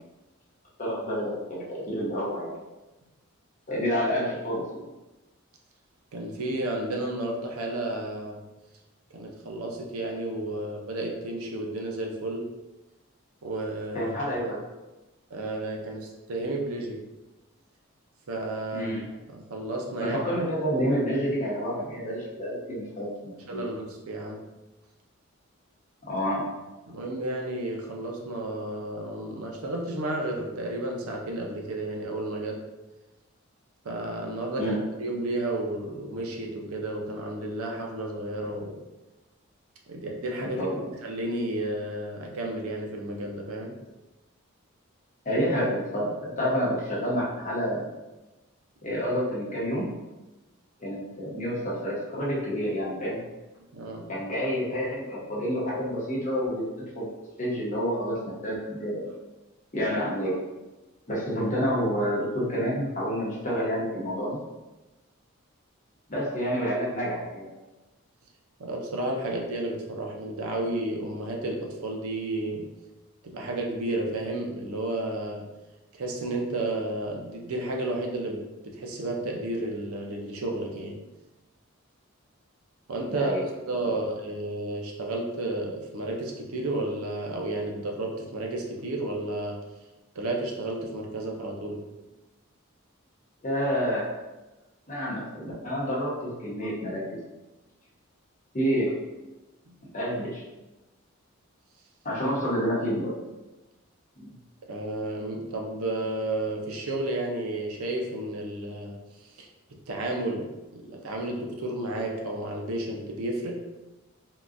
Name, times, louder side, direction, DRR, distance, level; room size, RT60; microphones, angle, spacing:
voice 1, 0.8-2.5 3.7-4.8 13.9-14.6 18.7-19.0 20.0-23.6 26.1-26.4 34.6-34.8 40.5-40.9 45.2-47.9 48.8-49.9 50.8-53.2 54.1-57.1 57.4-59.1 59.7-60.4 61.1-64.4 66.1-67.5 83.1-83.4 93.4-94.1 94.9-97.1 98.5-99.0 99.9-100.4 102.0-103.1 104.2-104.3, equal, 35° left, -6 dB, 0.9 m, -29 dB
voice 2, 6.1-8.4 9.1-12.5 13.4-14.1 15.3-17.0 18.3-18.9 19.3-20.2 23.5-24.5 26.9-32.6 33.8-38.8 39.9-40.6 41.0-43.8 53.7-54.1 68.6-72.7 73.2-75.5 75.9-81.0 82.9-89.6 90.1-91.8 104.7-109.0 109.4-109.5 109.9-113.6, right 1 dB, 80° right, 0 dB, 0.5 m, -32 dB
3.7 x 2.3 x 2.5 m, 1.1 s
head